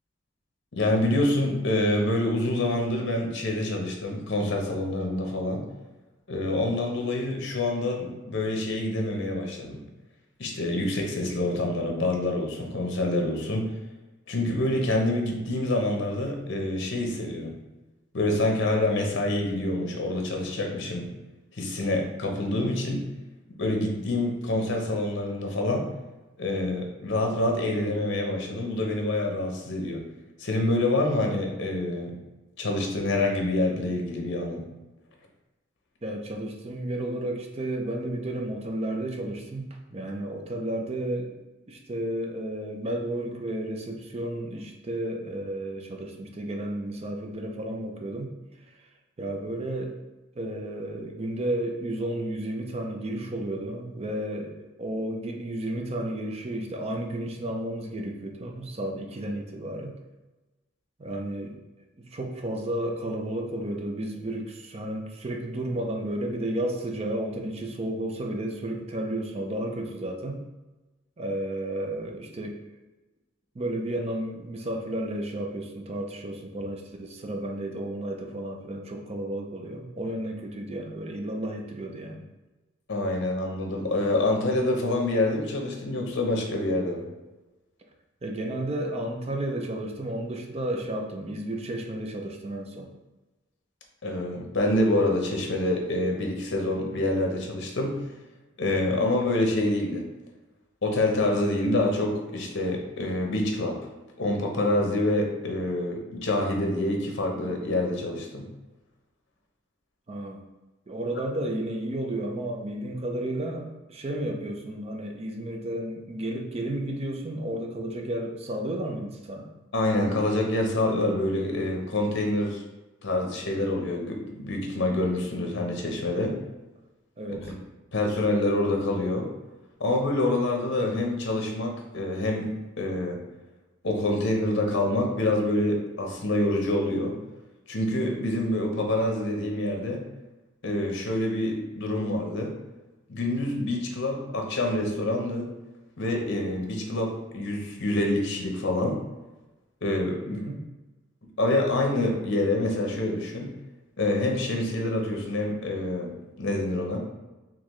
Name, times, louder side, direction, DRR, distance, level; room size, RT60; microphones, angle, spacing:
voice 1, 0.7-5.6 6.3-9.8 10.4-13.7 14.3-17.6 18.1-21.1 21.5-23.0 23.5-25.9 26.4-30.0 30.4-32.1 32.6-34.6 82.9-87.0 94.0-98.0 98.6-100.0 100.8-103.8 104.2-108.5 119.7-122.6 123.0-126.4 127.3-127.4 127.9-129.3 129.8-132.5 132.8-133.2 133.8-137.2 137.7-140.0 140.6-142.5 143.1-145.5 146.0-149.0 149.8-150.4 151.4-153.5 154.0-157.0, left 1 dB, 60° left, 2 dB, 0.8 m, -26 dB
voice 2, 36.0-39.6 39.9-41.3 41.7-48.3 49.2-50.0 50.3-59.9 61.0-61.6 62.0-70.4 71.2-72.6 73.5-82.2 88.2-92.9 110.1-110.4 110.9-119.5 127.2-127.5 150.3-150.6, right 1 dB, 30° right, 3 dB, 0.5 m, -32 dB
3.9 x 3.0 x 3.1 m, 1.1 s
head